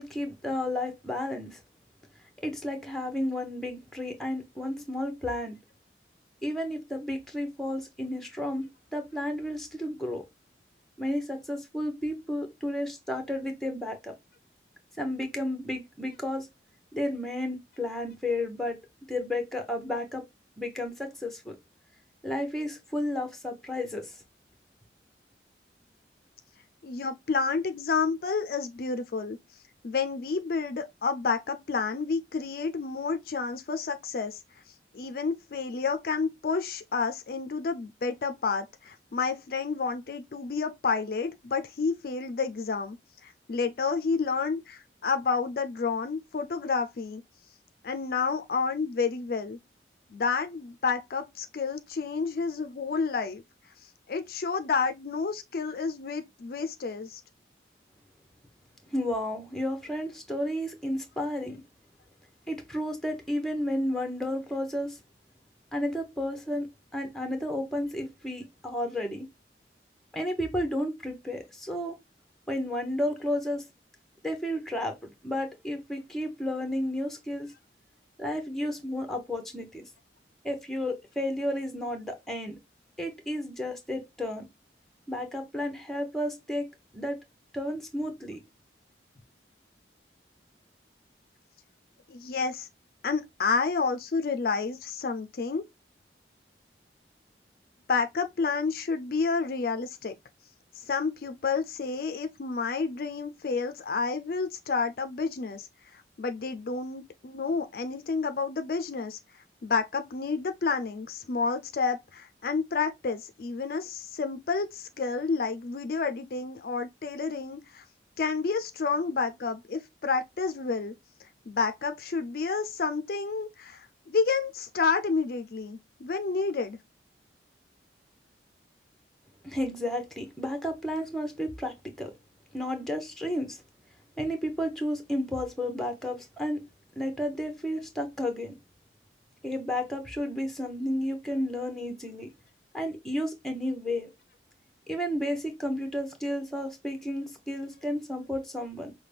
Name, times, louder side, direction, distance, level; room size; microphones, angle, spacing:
voice 1, 0.0-1.6 2.4-5.5 6.4-8.7 8.9-10.2 11.0-14.1 15.0-16.5 16.9-18.8 19.1-20.2 20.6-21.6 22.2-24.2 58.9-61.6 62.5-65.0 65.7-69.3 70.1-72.0 72.5-73.6 74.2-75.0 75.2-77.5 78.2-79.8 80.4-82.6 83.0-84.5 85.1-86.7 86.9-87.2 87.5-88.4 129.4-132.1 132.5-133.6 134.2-136.6 137.0-138.5 139.4-142.3 142.7-144.1 144.9-148.9, left 1 dB, ahead, 0.9 m, -32 dB
voice 2, 26.8-29.4 29.8-34.4 34.9-43.0 43.2-47.2 47.8-49.6 50.1-53.4 54.1-57.2 92.1-92.7 93.0-95.6 97.9-100.1 100.8-109.2 109.6-117.8 118.2-120.9 121.5-126.8, left 4 dB, 55° left, 0.4 m, -30 dB
5.7 x 2.2 x 3.3 m
head